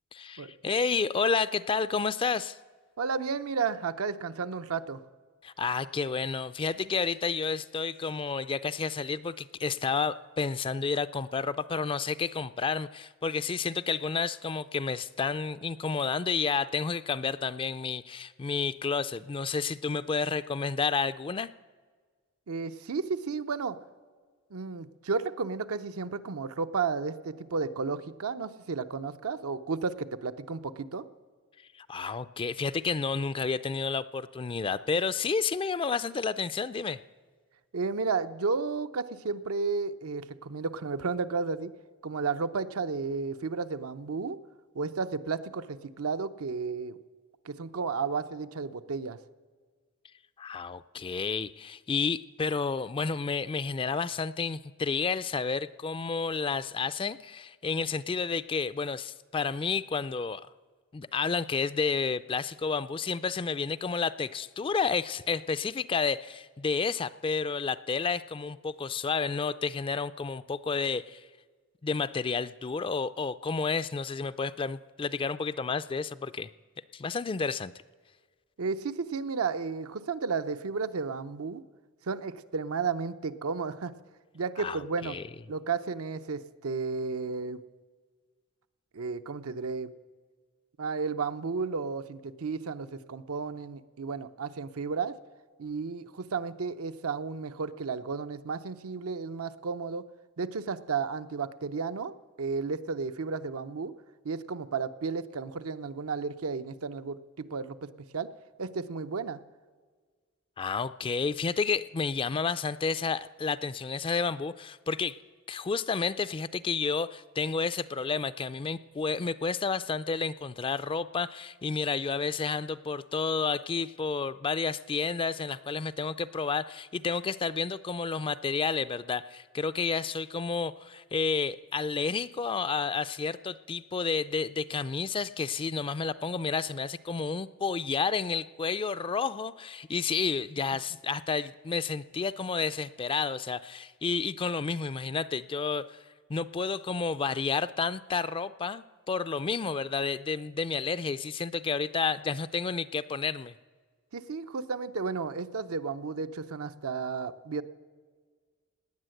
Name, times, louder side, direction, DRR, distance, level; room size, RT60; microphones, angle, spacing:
voice 1, 0.1-2.6 5.4-21.5 31.7-37.0 50.4-60.5 60.9-71.2 71.8-76.5 76.9-77.7 84.6-85.2 110.6-115.2 115.5-146.0 146.3-153.5, left 5 dB, 25° left, 15 dB, 0.3 m, -30 dB
voice 2, 3.0-5.0 22.5-23.8 24.5-31.0 37.7-41.7 42.0-44.4 44.7-47.0 47.4-49.2 78.6-81.6 82.0-83.9 84.3-85.2 85.5-87.6 88.9-89.9 90.8-95.2 95.6-100.0 100.4-103.9 104.2-107.9 108.1-108.3 108.6-109.4 154.1-157.6, right 4 dB, 80° right, 10 dB, 0.7 m, -33 dB
18.0 x 9.7 x 7.8 m, 1.5 s
head